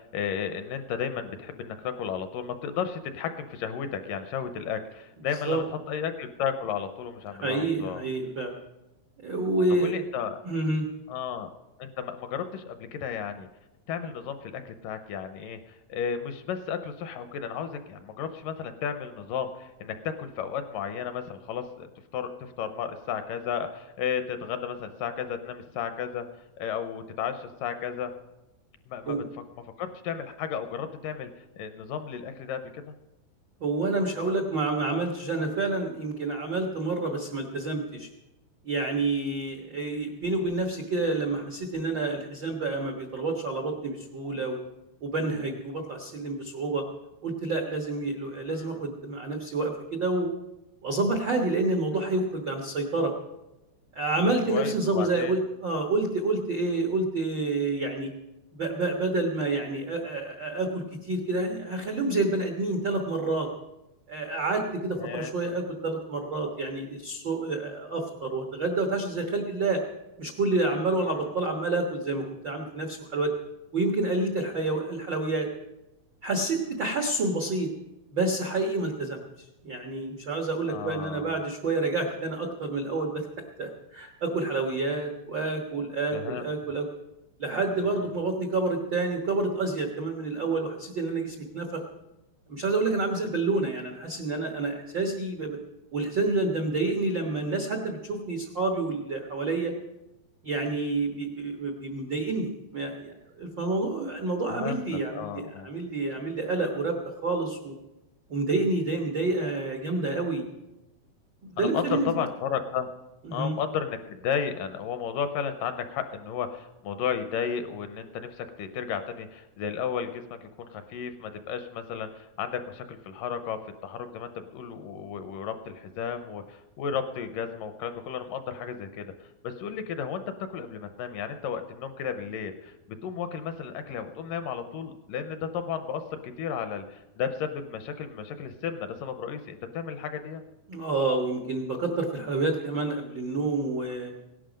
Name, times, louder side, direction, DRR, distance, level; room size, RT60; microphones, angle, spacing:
voice 1, 0.0-8.0 9.8-10.4 11.1-11.5 11.8-13.5 13.9-21.9 22.1-26.3 26.6-28.1 28.9-29.2 29.8-31.3 31.6-33.0 48.4-48.8 54.5-55.4 65.0-65.3 80.7-81.4 86.1-86.5 104.5-104.8 105.1-105.7 111.6-112.9 113.3-130.2 130.5-132.7 133.0-140.4, left 7 dB, 80° left, 9 dB, 2.2 m, -33 dB
voice 2, 7.4-8.5 9.2-9.9 10.4-10.9 29.0-29.2 33.6-38.1 38.6-44.6 45.0-46.8 47.2-50.3 50.8-53.1 53.9-58.1 58.5-63.5 64.1-69.8 70.2-73.3 73.7-75.5 76.2-77.7 78.1-79.2 79.6-83.2 83.6-86.8 87.4-91.8 92.5-95.6 95.9-99.7 100.4-107.0 107.2-107.7 108.3-110.4 111.4-112.1 113.2-113.6 140.7-144.1, right 3 dB, 70° right, 2 dB, 1.0 m, -28 dB
17.5 x 11.5 x 5.2 m, 0.96 s
omnidirectional pair, 4.2 m